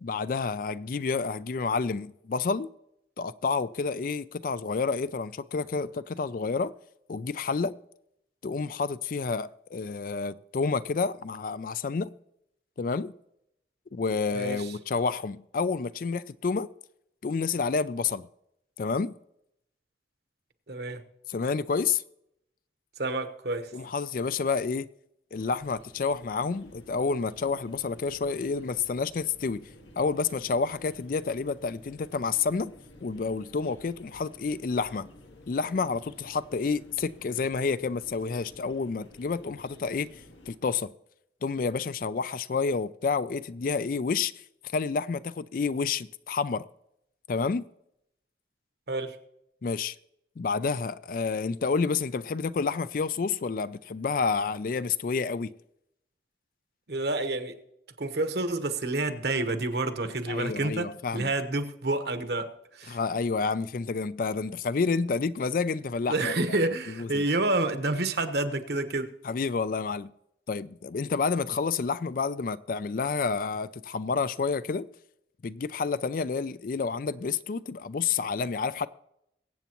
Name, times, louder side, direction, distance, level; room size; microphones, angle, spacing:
voice 1, 0.0-2.7 3.2-6.7 7.1-7.8 8.4-12.1 12.8-13.1 13.9-16.7 17.2-18.3 18.8-19.1 21.3-22.0 23.7-24.9 25.3-29.6 30.0-32.7 33.0-35.1 35.5-40.2 40.5-40.9 41.4-44.4 44.7-46.6 47.3-47.7 49.6-50.0 50.4-55.5 60.3-61.3 62.9-66.6 67.0-67.2 69.2-70.1 70.5-74.9 75.4-78.9, left 4 dB, 50° left, 0.4 m, -29 dB
voice 2, 14.3-14.7 20.7-21.0 23.0-23.7 48.9-49.2 56.9-57.6 58.0-63.0 66.1-69.1, right 2 dB, 60° right, 1.2 m, -29 dB
sound 1, 25.3-40.6, left 1 dB, 80° left, 1.8 m, -52 dB
23.0 x 8.2 x 3.0 m
head